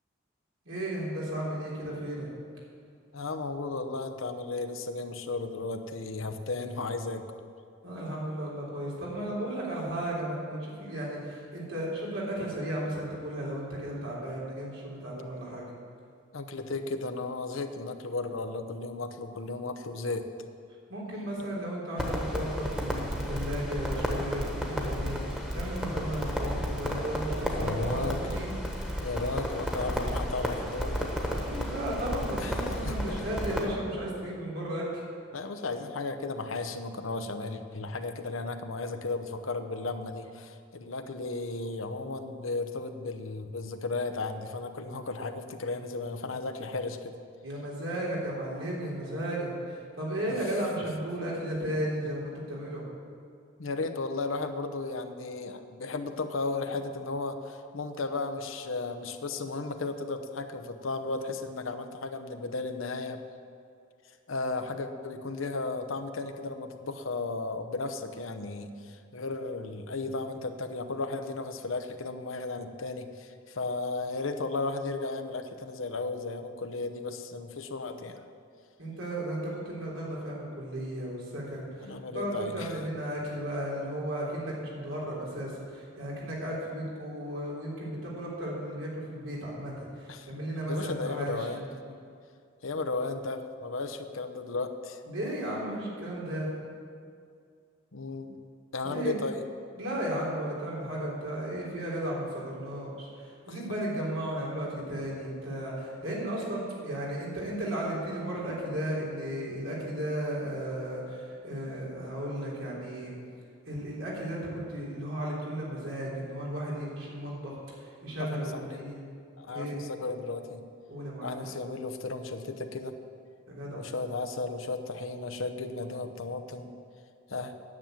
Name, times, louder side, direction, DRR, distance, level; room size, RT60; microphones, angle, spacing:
voice 1, 0.7-2.3 7.8-15.7 20.9-28.6 31.2-35.0 47.4-52.8 78.8-91.7 95.1-96.5 98.8-99.2 99.7-113.1 113.7-119.0 119.5-119.8 120.9-121.4 123.5-123.9, right 1 dB, 90° right, -5 dB, 3.6 m, -35 dB
voice 2, 3.1-7.2 16.3-20.3 27.5-28.2 29.0-31.1 32.4-32.5 32.8-33.2 35.3-47.1 53.6-63.2 64.3-78.2 81.8-82.7 90.1-90.3 90.7-91.6 91.9-92.0 92.6-95.0 97.9-98.4 98.7-99.4 118.2-118.8 119.4-120.7 121.2-122.9 123.7-126.7 127.3-127.5, left 3 dB, 90° left, 7 dB, 0.9 m, -34 dB
Crackle, 22.0-33.6, equal, 5° right, 1.3 m, -32 dB
9.9 x 7.2 x 9.0 m, 2.3 s
head